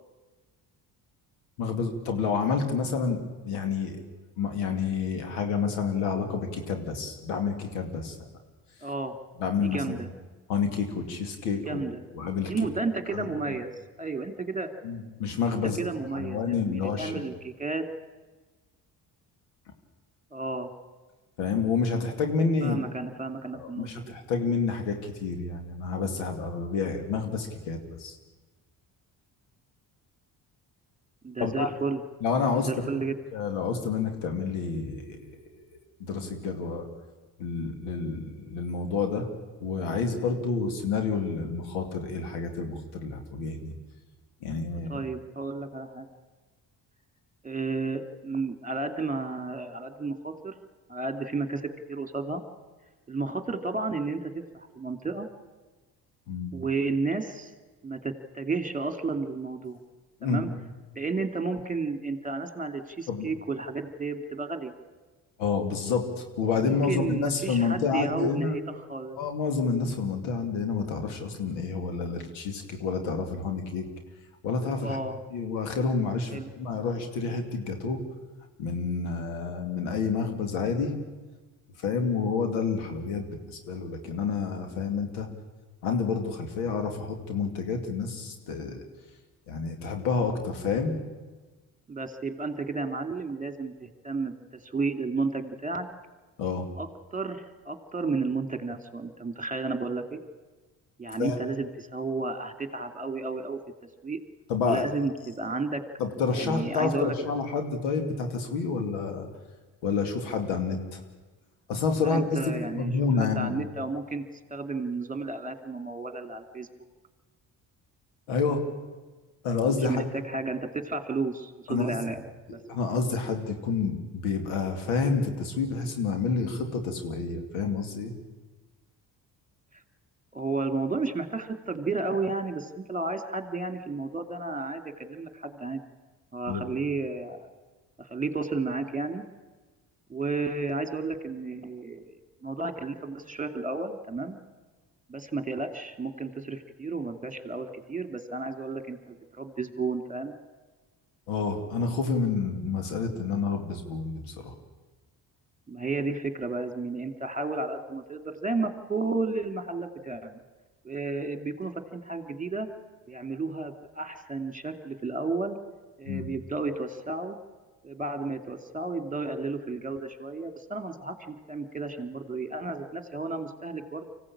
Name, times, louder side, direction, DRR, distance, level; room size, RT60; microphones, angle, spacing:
voice 1, 1.6-4.0 4.4-8.2 9.4-10.1 10.5-11.8 12.1-12.5 13.1-13.5 14.8-15.8 16.1-17.3 21.4-22.9 23.5-28.1 31.4-31.7 32.2-32.7 33.3-35.4 36.0-36.9 37.4-39.3 39.6-43.7 44.4-45.0 56.3-56.5 60.2-60.5 63.1-63.3 65.4-68.6 69.1-73.9 74.4-75.0 75.3-78.0 78.6-81.0 81.8-85.3 85.8-88.8 89.5-91.0 96.4-96.7 101.2-101.4 104.5-104.8 106.0-109.3 109.8-111.0 111.7-113.7 118.3-118.6 119.4-120.0 121.7-122.0 122.7-128.1 136.5-136.7 151.3-154.5 166.1-166.3, left 5 dB, 85° left, 5 dB, 2.6 m, -29 dB
voice 2, 8.8-9.2 9.6-10.1 11.7-12.0 12.5-13.7 14.0-14.7 15.6-17.8 20.3-20.7 22.6-24.1 31.2-32.0 32.5-33.2 44.9-46.1 47.4-50.6 50.9-52.4 53.1-55.3 56.5-57.5 57.8-59.8 60.2-60.5 60.9-64.7 66.6-68.6 68.9-69.2 74.8-75.2 76.3-76.5 91.9-95.9 96.8-96.9 97.1-100.2 101.0-103.6 104.0-104.2 104.6-105.8 106.3-107.1 112.0-114.2 114.5-116.7 119.9-122.2 122.5-122.6 130.3-135.8 136.3-137.5 138.0-139.2 140.1-144.4 145.1-150.3 155.7-160.4 160.8-162.7 163.1-165.6 166.0-167.4 167.8-174.1, right 3 dB, 15° right, 7 dB, 2.6 m, -32 dB
24.5 x 16.0 x 8.7 m, 1.3 s
hypercardioid pair, 55°, 47 cm